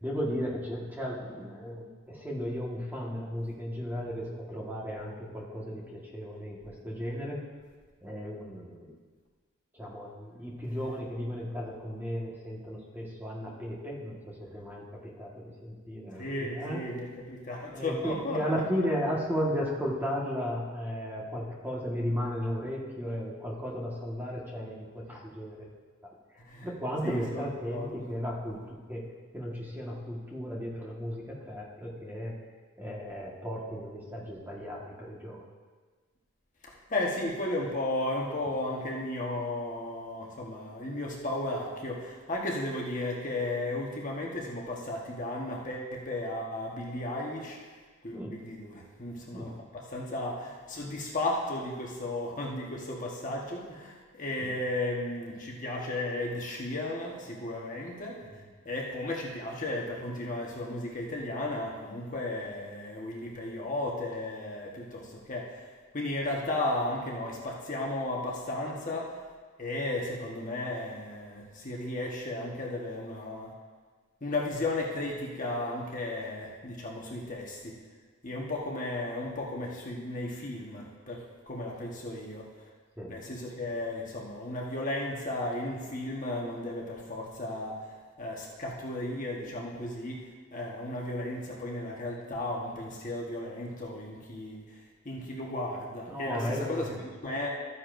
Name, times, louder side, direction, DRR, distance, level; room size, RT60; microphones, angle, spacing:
voice 1, 0.0-7.5 8.0-9.0 9.7-16.8 17.7-26.1 26.6-29.0 29.3-32.4 32.8-35.4 48.1-48.4 49.3-49.5 54.4-54.6 83.0-83.2 96.1-97.0, equal, 10° right, -4 dB, 1.5 m, -35 dB
voice 2, 16.2-18.6 26.4-26.7 27.0-27.5 27.7-28.0 36.6-47.6 48.0-58.2 58.6-69.2 69.6-73.5 74.2-77.7 78.2-82.5 83.1-87.8 88.2-96.9 97.2-97.5, left 1 dB, 40° left, -2 dB, 1.3 m, -34 dB
13.5 x 9.7 x 2.6 m, 1.5 s
head